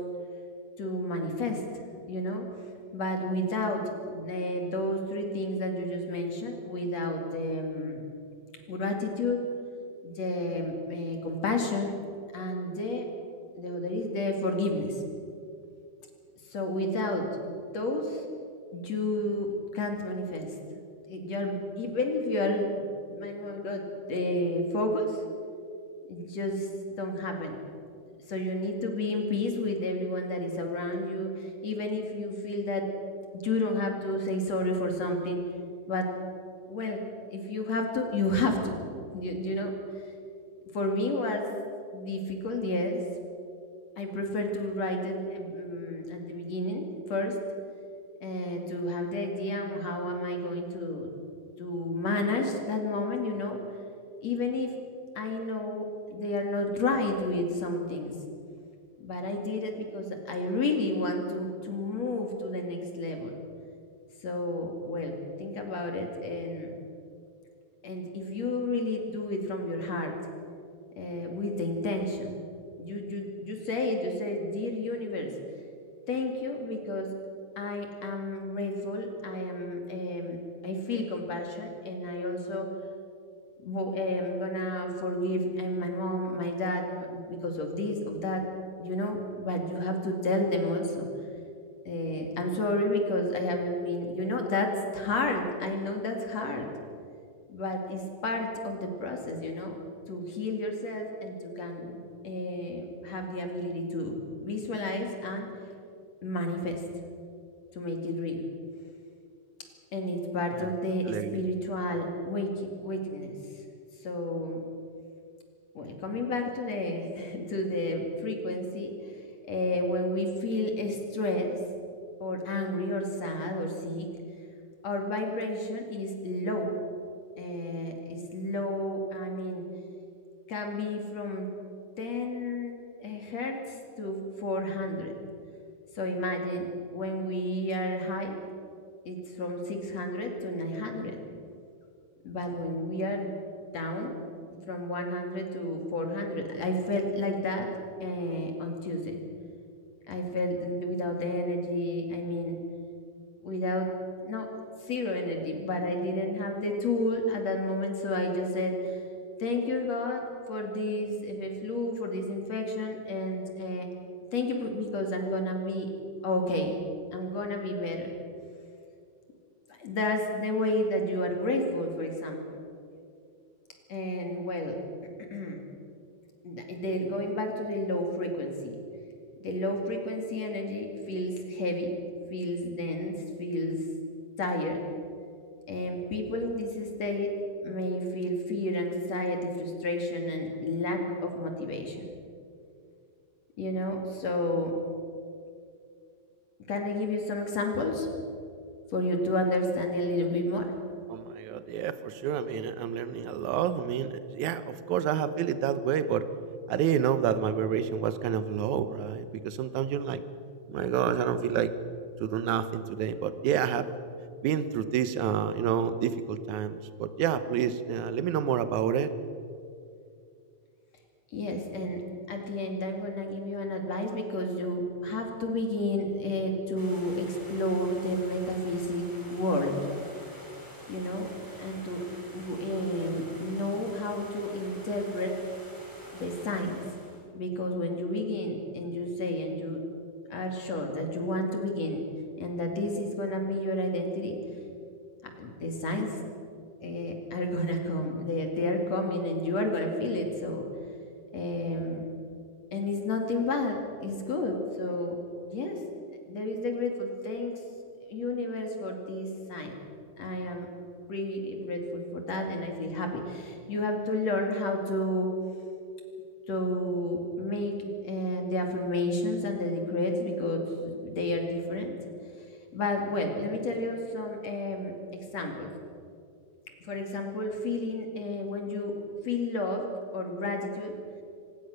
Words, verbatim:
to manifest, you know. But without uh, those three things that you just mentioned, without the um, gratitude, the uh, compassion, and the, the other is the forgiveness. So without those, you can't manifest. You're, even if you are uh, focused, it just don't happen. So you need to be in peace with everyone that is around you, even if you feel that you don't have to say sorry for something. But well, if you have to, you have to. You, you know, for me it was difficult. Yes, I prefer to write it um, at the beginning first, uh, to have the idea on how am I going to to manage that moment. You know, even if I know they are not right with some things, but I did it because I really want to, to move to the next level. So, well, think about it, and and if you really do it from your heart, uh, with the intention, you, you, you say it, you say, dear universe, thank you, because I am grateful, I am, um, I feel compassion, and I also I'm gonna forgive my mom, my dad, because of this, of that, you know, but you have to tell them also, uh, I'm sorry because I haven't been, you know, that's hard, I know that's hard, but it's part of the process, you know, to heal yourself and to can uh, have the ability to visualize and manifest, to make it real. And it's part of the spiritual wakeness. So, well, coming back to the to the frequency, uh, when we feel stressed or angry or sad or sick, our vibration is low. Uh, it's low. I mean, can be from ten hertz to four hundred. So imagine when we are high, it's from six hundred to nine hundred, but when we are down, from one hundred to four hundred. I felt like that uh, on Tuesday. I felt without the energy, I mean, without, no, zero energy, but I didn't have the tool at that moment, so I just said, thank you God for this uh, flu, for this infection, and uh, thank you because I'm gonna be okay, I'm gonna be better. That's the way that you are grateful, for example. And well, going back to the low frequency, the low frequency energy feels heavy, feels dense, feels tired. And people in this state may feel fear, anxiety, frustration, and lack of motivation. You know, so can I give you some examples for you to understand a little bit more? Oh my God, yeah, for sure. I mean, I'm learning a lot. I mean, yeah, of course, I have feel it that way, but I didn't know that my vibration was kind of low, right? Because sometimes you're like, my gosh, I don't feel like to do nothing today. But yeah, I have been through these, uh, you know, difficult times. But yeah, please uh, let me know more about it. Yes, and at the end, I'm gonna give you an advice because you have to begin uh, to explore the metaphysical world, you know, and to uh, know how to interpret the signs. Because when you begin and you say and you are sure that you want to begin and that this is gonna be your identity, uh, the signs uh, are gonna come. They, they are coming, and you are gonna feel it. So. Um, and it's nothing bad, it's good. So yes, there is the grateful. Thanks universe for this sign. I am really grateful for that, and I feel happy. You have to learn how to to make uh, the affirmations and the decrees because they are different. But well, let me tell you some um, examples. For example, feeling uh, when you feel love or gratitude,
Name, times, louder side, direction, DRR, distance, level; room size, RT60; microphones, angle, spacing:
voice 1, 0.8-1.6 2.0-2.4 2.9-8.0 8.7-9.5 10.0-11.9 12.3-13.1 13.5-15.0 16.5-18.2 18.7-20.5 21.1-22.7 23.1-25.2 26.1-26.7 27.0-27.6 28.3-32.9 33.3-35.5 35.9-36.1 36.7-37.0 37.3-38.9 39.1-39.7 40.7-41.5 41.9-43.0 44.0-47.4 48.2-51.1 51.6-53.6 54.2-54.8 55.1-58.1 59.0-63.3 64.2-65.1 65.4-66.7 67.8-70.2 71.0-72.4 72.8-75.3 76.1-77.1 77.6-82.7 83.6-88.5 88.8-91.1 91.8-96.7 97.5-99.8 100.1-102.0 102.2-105.5 106.2-106.8 107.7-108.4 109.9-113.4 114.0-114.6 115.7-118.9 119.5-121.6 122.2-124.1 124.8-126.7 127.4-129.7 130.5-131.5 132.0-132.7 133.0-135.1 135.9-138.4 139.0-141.2 142.2-143.3 143.7-144.1 144.7-147.7 148.0-149.2 150.1-152.6 153.4-153.9 154.2-154.5 154.8-159.0 159.4-163.9 164.3-165.9 166.2-166.8 167.1-168.2 169.7-172.4 173.9-174.8 175.3-175.6 176.4-178.7 179.4-181.9 182.3-183.8 184.4-184.8 185.7-187.3 187.6-192.1 193.6-194.8 196.7-198.1 198.9-200.7 221.3-229.7 230.9-231.3 231.6-232.0 232.3-235.3 236.1-236.8 237.3-239.8 240.3-242.0 242.4-244.4 245.4-246.1 246.8-250.7 251.3-252.1 252.7-255.2 255.4-255.8 256.3-257.6 258.1-259.7 260.2-260.7 261.1-265.3 266.5-267.8 268.0-272.0 272.7-275.7 276.8-279.9 280.1-280.9, left 1 dB, 50° left, 3 dB, 3.4 m, -31 dB
voice 2, 111.1-111.4 201.1-206.3 206.7-210.2 210.7-211.7 212.2-213.9 214.4-219.1, right 8 dB, 70° right, 12 dB, 2.1 m, -29 dB
sound 1, 226.8-237.2, equal, 5° left, 4.8 m, -48 dB
25.5 x 18.5 x 6.5 m, 2.4 s
omnidirectional pair, 4.0 m